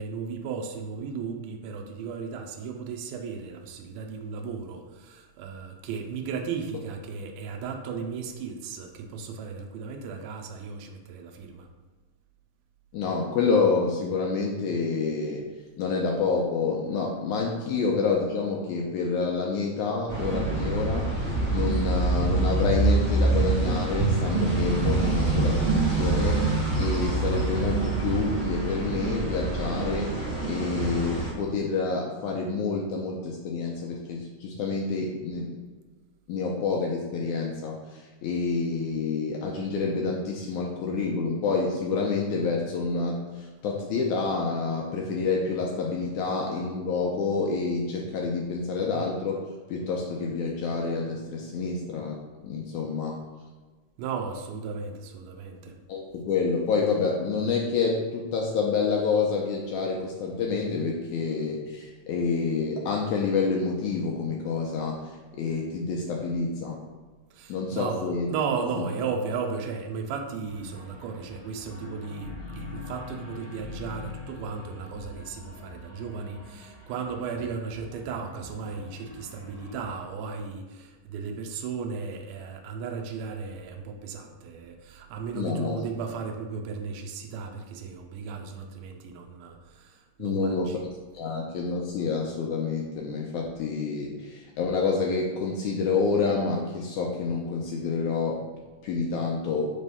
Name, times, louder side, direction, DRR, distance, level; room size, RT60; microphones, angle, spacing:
voice 1, 0.0-11.7 54.0-55.7 67.3-90.8, right 5 dB, 75° right, 3 dB, 2.1 m, -35 dB
voice 2, 12.9-15.4 15.8-30.1 30.4-35.5 36.3-49.4 49.7-52.2 52.4-53.1 55.9-65.0 65.3-66.8 67.5-68.3 68.7-68.8 85.3-85.8 90.2-90.7 91.1-98.4 98.8-99.7, left 4 dB, 80° left, -1 dB, 1.8 m, -28 dB
sound 1, 20.1-31.3, right 3 dB, 25° right, 0.8 m, -25 dB
sound 2, 70.5-80.0, left 3 dB, 40° left, 1.8 m, -44 dB
5.4 x 3.2 x 5.3 m, 1.3 s
omnidirectional pair, 3.8 m